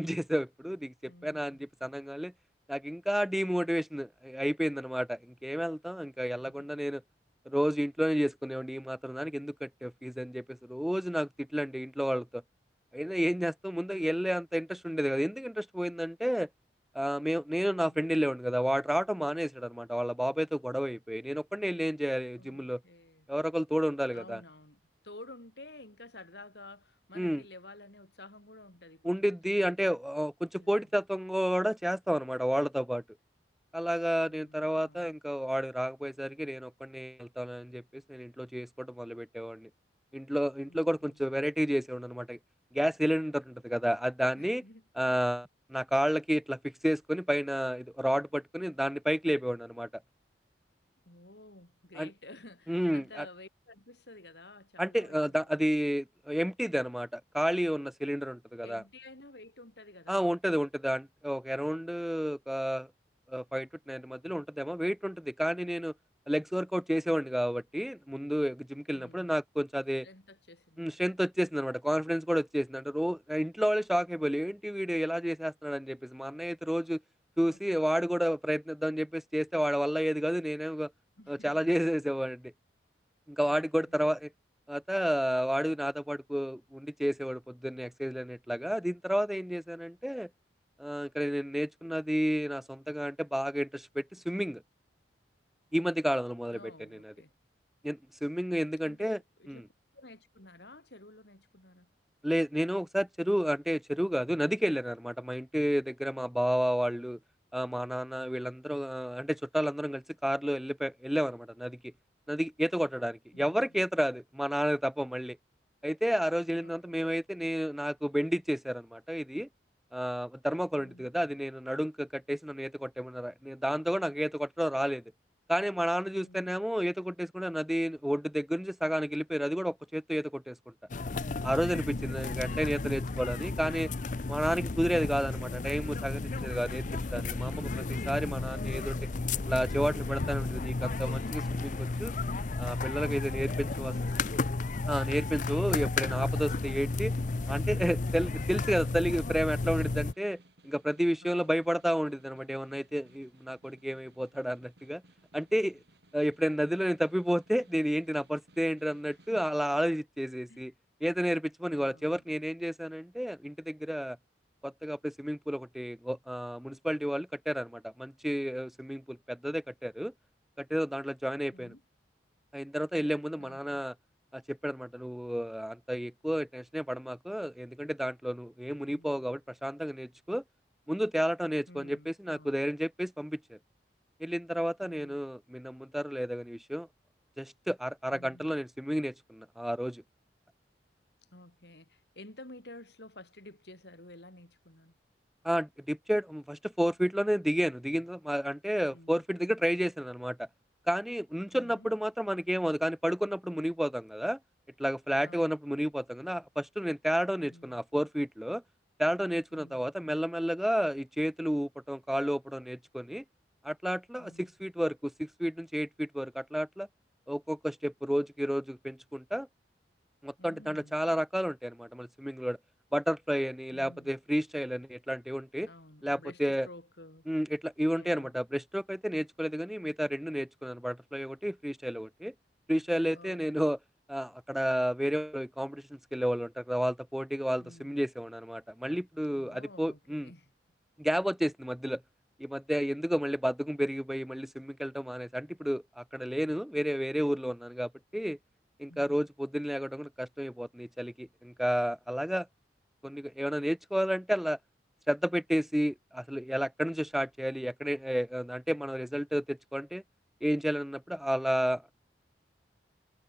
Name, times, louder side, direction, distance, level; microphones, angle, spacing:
voice 1, 0.0-2.3 2.7-7.0 7.5-12.4 12.9-16.5 16.9-22.8 23.3-24.4 27.2-27.4 29.0-33.0 33.7-39.7 40.1-42.4 42.7-44.6 45.0-49.9 52.0-52.1 52.7-53.3 54.8-58.8 60.1-62.9 63.3-65.9 66.3-70.1 70.8-77.0 77.4-80.9 81.3-82.5 83.3-84.3 84.7-90.3 90.8-94.6 95.7-96.6 97.0-97.1 97.8-99.2 99.5-99.6 102.2-107.2 107.5-111.9 112.3-115.4 115.8-119.5 119.9-125.0 125.5-130.6 131.4-133.9 134.3-136.8 137.1-139.0 139.5-142.1 142.6-143.9 144.9-147.1 147.5-150.4 150.6-155.0 155.3-155.8 156.1-160.7 161.0-164.2 164.6-170.1 170.6-171.7 172.5-173.9 174.3-180.4 180.9-183.6 184.2-186.9 187.4-190.0 195.4-200.5 200.9-204.4 204.8-208.6 209.0-213.2 213.6-216.9 217.3-219.5 220.2-222.6 222.9-225.7 226.0-226.7 227.3-232.3 232.7-233.8 234.1-240.3 241.0-242.0 242.4-248.4 248.8-252.5 253.0-254.6 255.1-260.0 260.4-261.9, equal, ahead, 0.3 m, -31 dB
voice 2, 1.0-1.6 6.4-6.7 13.9-14.4 22.4-23.3 24.1-29.2 29.4-29.7 30.5-30.9 34.2-35.1 40.7-41.2 44.4-44.8 51.1-55.8 58.6-60.3 68.9-69.3 70.0-70.9 77.4-77.9 81.2-81.7 83.4-84.1 96.5-97.3 98.8-101.9 113.3-113.8 116.6-117.1 120.7-121.1 126.1-126.5 143.1-144.9 151.2-151.6 159.3-159.5 160.5-160.6 161.7-162.3 171.5-171.8 173.4-173.8 178.9-179.2 181.7-182.6 184.8-185.2 188.1-188.4 191.3-194.9 198.9-199.2 201.5-201.9 205.2-205.6 207.5-207.8 209.5-209.8 214.2-214.5 220.4-221.0 223.7-224.2 225.6-227.3 227.9-228.3 233.1-233.6 237.6-238.0 239.3-240.5 248.9-249.2, left 2 dB, 70° left, 5.6 m, -52 dB
sound 1, 130.9-150.1, left 3 dB, 45° left, 0.7 m, -33 dB
Snare drum, 146.8-159.4, right 1 dB, 70° right, 6.8 m, -63 dB
head